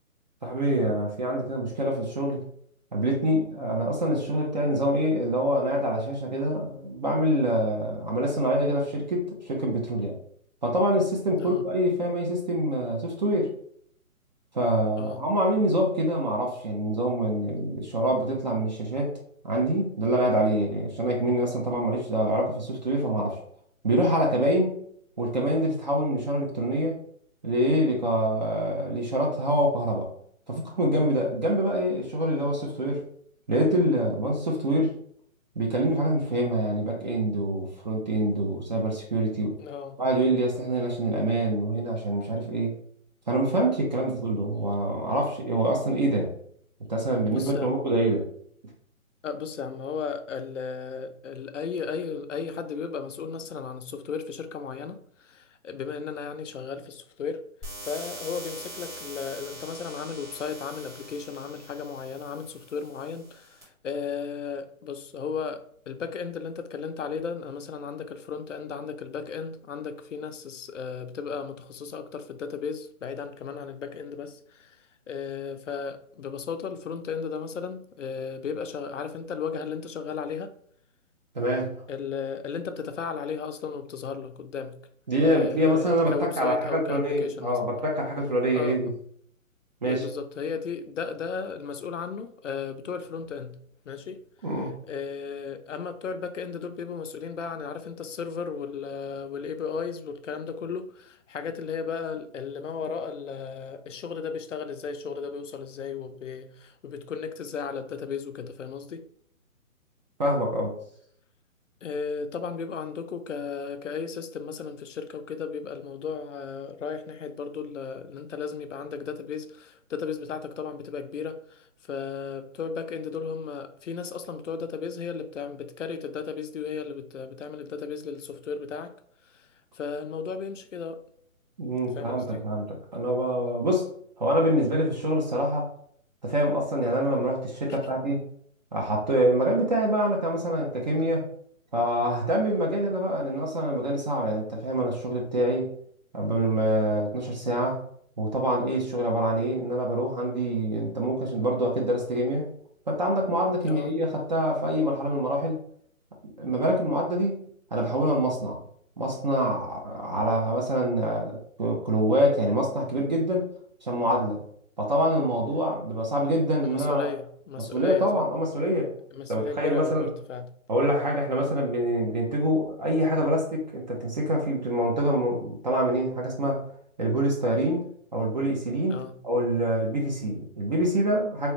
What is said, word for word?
صاحبي، آه، في عندي كده مشكلة في الشغل قابلتني. أنا أصلا الشغل بتاعي نظام إيه اللي هو أنا قاعد على شاشة كده بعمل آه، عمليات صناعية كده في شركة شركة بترول يعني. فطبعا السيستم كله اه أي فاهم أي سيستم سوفت وير. اه فهم عاملين نظام كده معرفش يعني نظام إن الإشعارات بتطلع من الشاشات عندي، ده اللي أنا قاعد عليه يعني عشان أنا كمني مثلا طبعا ماليش ده علاقة في السوفت وير فمعرفش. بيروح على كباين، والكباين دي بتتحول من إشارة إلكترونية لإيه لك- لإشارات هواء وكهرباء. ففكك من الجنب ده، الجنب بقى ايه الشغل اللي هو السوفت وير. لقيت المهندس السوفت وير بيكلمني في حاجات مش فاهمها، يعني باك اند وفرونت اند وسايبر سيكيورتي، اه وقعد يقول لي اصل احنا هنا عشان الامان وهنا عشان مش عارف ايه. فانا ما فهمتش الكلام ده كله وما اعرفش إيه هو اصلا ايه ده. انت اصلا بالنسبه بص لك يا عم، عمركم ده ايه ده؟ آه، بص يا عم، هو ال ال اي اي اي حد بيبقى مسؤول مثلا عن السوفت وير في شركه معينه. بما ان انا يعني شغال في السوفت وير، فهو بيمسك لك ال- انت مثلا عامل ويب سايت، عامل ابلكيشن، عامل حاجه معينه، عامل سوفت وير معين. آه بص، هو الباك اند اللي انت اتكلمت عليه ده، أنا مثلا عندك الفرونت اند، عندك الباك اند، عندك في ناس آه بتبقى متخصصه اكتر في الداتابيز بعيدا كمان عن الباك اند بس. آه، فببساطة الفرونت اند ده مثلا آه، بيبقى شغ... عارف انت الواجهة اللي انت شغال عليها، تمام. ال- اللي انت بتتفاعل عليها اصلا وبتظهر لك قدامك دي اللي فيها مثلا آه، انا كويب بتك على سايت الحاجه او الفلانيه، كابليكيشن مثلا. اه بتك على الحاجه الفلانيه اه ايه دي؟ ب- ماشي. بالظبط، هي دي، ده ده المسؤول عنه آه، بتوع الفرونت اند. ماشي. مم. آه، اما بتوع الباك اند دول بيبقوا مسؤولين بقى عن، عارف انت، السيرفر وال والاي بي ايز والكلام ده كله. حاجات اللي هي بقى اللي ما وراء ال- الشغل ده بيشتغل ازاي، الشغل ده بيوصل ازاي، وبي وبيتكونكت ازاي على الداتابيز وكده، فاهم قصدي؟ فاهمك اه. آه، طبعا بيبقى عندكم ك... كأي سيستم مثلا في الشركة وكده، بيبقى الموضوع آه، رايح ناحية برضو ال- ان انت لازم يبقى عندك داتابيز. الداتابيز بتاعتك طبعا بتبقى كبيرة. فبتوع الباك اند دول هم في ناس اصلا بتوع داتابيز، هي اللي بتعمل بتكريت الداتابيز دي، وهي اللي بت... بتعمل الداتابيز للسوفت وير بتاعك. فالموضوع بيمشي كده. امم فاهم فهمتك قصدي؟ فهمتك انا ب- بص، هو انا بالنسبه لي في الشغل الصراحه انت فاهم اصلا يعني انا لما رحت الشركه بتاعتي حطيت المجال بتاعي بقى انا كمثلا ككيمياء، فههتم بمجالي انا بقى لان اصلا أنا مجالي صعب يعني انت فاهم انا الشغل بتاعي بال- اتناشر ساعه. وطبعا ايه الشغل عباره عن ايه ان انا بروح عندي انت ممكن عشان برضه اكيد درست كيمياء، فانت عندك معادله اه كيميائيه خدتها في اي مرحله من المراحل. لما بالك المعدة دي أنا بحولها لمصنع، مصنع على مثلا كيلوات يعني مصنع كبير جدا عشان معادلة. فطبعا الموضوع بيبقى صعب جدا ده إن أنا مسؤولية مسؤولية مسؤولية طبعا، أه صح. مسؤولية. أنت مسؤولية متخيل كبيرة أوي برضه مثلا فعلا. أقول لك حاجة إحنا مثلا بن- بننتجه أي حاجة بلاستيك أنت بتمسكها في بتبقى منتجة م- طالعة منين حاجة اسمها البوليستيرين أو البولي إيثيلين اه أو البي في سي. البي في سي ده حاجة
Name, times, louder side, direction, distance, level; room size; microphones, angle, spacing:
voice 1, 0.4-2.5 2.9-10.2 10.6-13.5 14.5-19.1 19.4-23.4 23.8-24.8 25.2-27.0 27.4-30.1 30.5-33.0 33.5-34.9 35.6-39.6 40.0-42.8 43.3-46.3 46.9-48.3 81.3-81.8 85.1-88.9 89.8-90.1 94.4-94.7 110.2-110.8 131.6-133.9 134.2-135.7 136.2-138.2 138.7-141.3 141.7-145.7 146.1-147.8 148.2-152.5 152.9-155.6 156.4-158.6 159.0-163.5 163.8-164.4 164.8-167.1 167.6-168.9 169.3-170.1 170.7-176.6 177.0-177.9 178.1-181.5, right 1 dB, 30° right, 0.6 m, -25 dB
voice 2, 39.6-40.0 47.1-47.8 49.2-57.4 57.8-65.6 65.9-80.5 81.9-84.8 85.2-87.6 88.5-89.0 89.9-93.6 93.9-94.2 94.8-109.0 111.8-128.9 129.3-129.5 129.7-131.0 131.9-132.4 137.7-138.0 153.6-153.9 166.6-168.2 169.1-170.5 178.9-179.2, left 6 dB, 60° left, 0.6 m, -35 dB
sound 1, 57.6-63.6, right 1 dB, 5° right, 1.1 m, -43 dB
3.9 x 3.1 x 3.1 m
hypercardioid pair, 150°, 42 cm